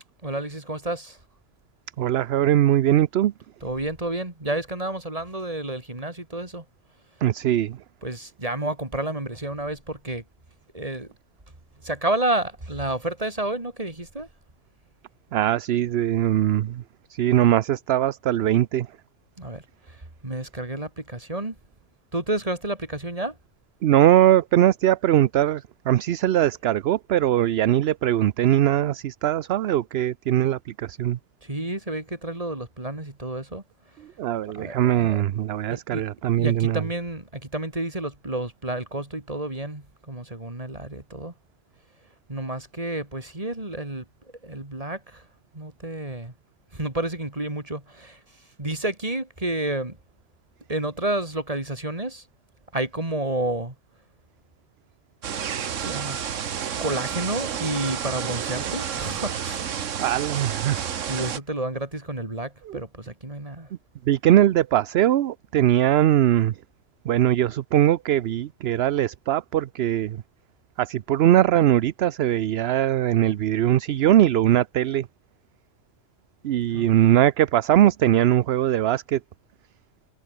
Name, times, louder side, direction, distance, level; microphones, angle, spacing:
voice 1, 0.2-1.2 3.6-6.7 8.0-10.2 10.7-11.1 11.8-14.3 19.4-21.6 22.1-23.4 31.4-33.6 33.9-34.0 34.5-35.2 35.7-36.1 36.4-41.3 42.3-45.3 45.5-46.3 46.7-50.0 50.7-52.3 52.7-53.8 55.7-56.2 56.8-59.8 61.1-63.7 76.7-76.9, right 1 dB, 30° right, 3.6 m, -30 dB
voice 2, 2.0-3.3 7.2-7.8 15.3-16.8 17.1-18.9 23.8-31.2 34.2-36.8 60.0-60.9 62.7-62.8 64.1-66.5 67.1-70.2 70.8-75.1 76.4-79.2, right 12 dB, 60° right, 0.8 m, -21 dB
sound 1, 55.2-61.4, right 8 dB, 80° right, 1.5 m, -30 dB
omnidirectional pair, 1.3 m